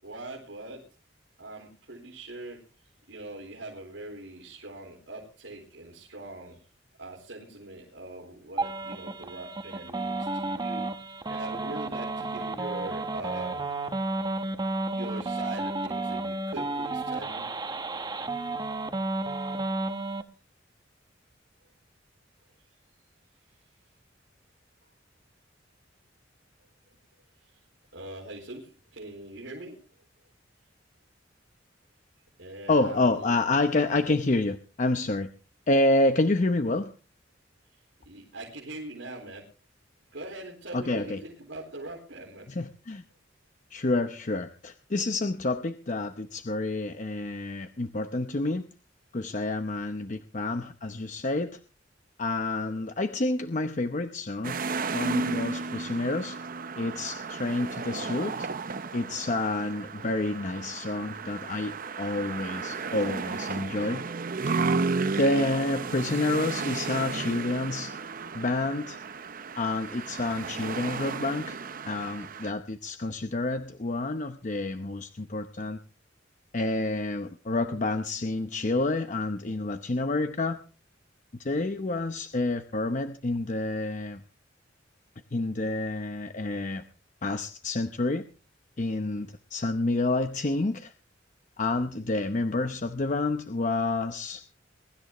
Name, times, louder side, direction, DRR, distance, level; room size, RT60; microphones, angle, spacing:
voice 1, 0.0-0.8 1.4-6.6 7.0-13.6 14.9-17.5 27.4-27.6 27.9-29.8 32.4-33.4 37.7-37.8 38.0-39.5 40.1-42.5, right 2 dB, 80° right, -3 dB, 4.4 m, -42 dB
sound 1, 8.6-20.2, right 2 dB, 20° right, 1.0 m, -32 dB
voice 2, 32.7-35.3 35.7-36.9 40.7-41.2 42.6-43.0 43.7-48.6 49.1-51.6 52.2-54.7 54.9-56.4 56.8-58.5 58.9-64.1 65.1-67.9 68.3-69.0 69.6-71.6 71.9-75.8 76.5-80.6 81.4-84.2 85.3-86.8 87.2-88.2 88.8-90.9 91.6-94.4, left 2 dB, 40° left, 8 dB, 0.8 m, -28 dB
sound 2, 54.4-72.5, right 4 dB, 45° right, 0.7 m, -33 dB
23.0 x 13.5 x 3.1 m, 0.36 s
head